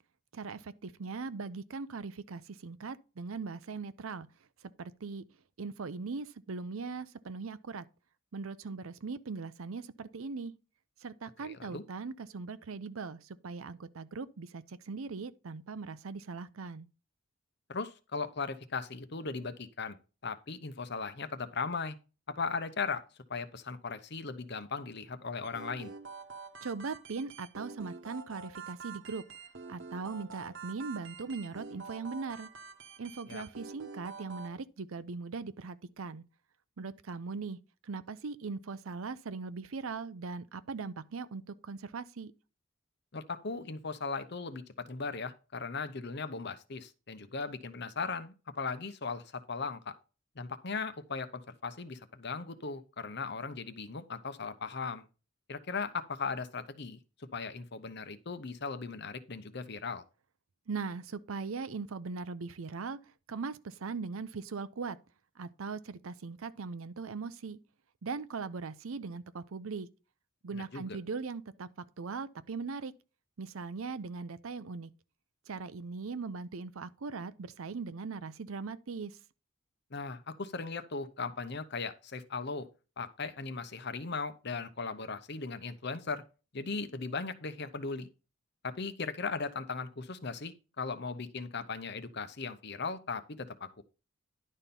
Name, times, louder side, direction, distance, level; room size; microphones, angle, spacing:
voice 1, 0.3-4.3 4.6-5.2 5.6-7.9 8.3-10.5 11.0-16.9 26.6-29.2 29.7-32.5 33.0-36.2 36.8-42.3 60.7-65.0 65.4-67.6 68.0-69.9 70.4-71.7 72.0-72.9 73.4-74.9 75.5-79.2, right 4 dB, 80° right, 0.6 m, -40 dB
voice 2, 11.4-11.8 17.7-20.0 20.2-22.0 22.3-23.0 23.3-25.9 33.3-33.4 43.1-49.9 50.4-55.0 55.5-57.0 57.3-60.0 70.5-71.0 79.9-82.7 83.0-86.2 86.5-88.1 88.6-93.8, left 4 dB, 50° left, 0.8 m, -38 dB
sound 1, 25.4-34.5, right 4 dB, 60° right, 1.1 m, -47 dB
11.0 x 4.3 x 5.3 m
head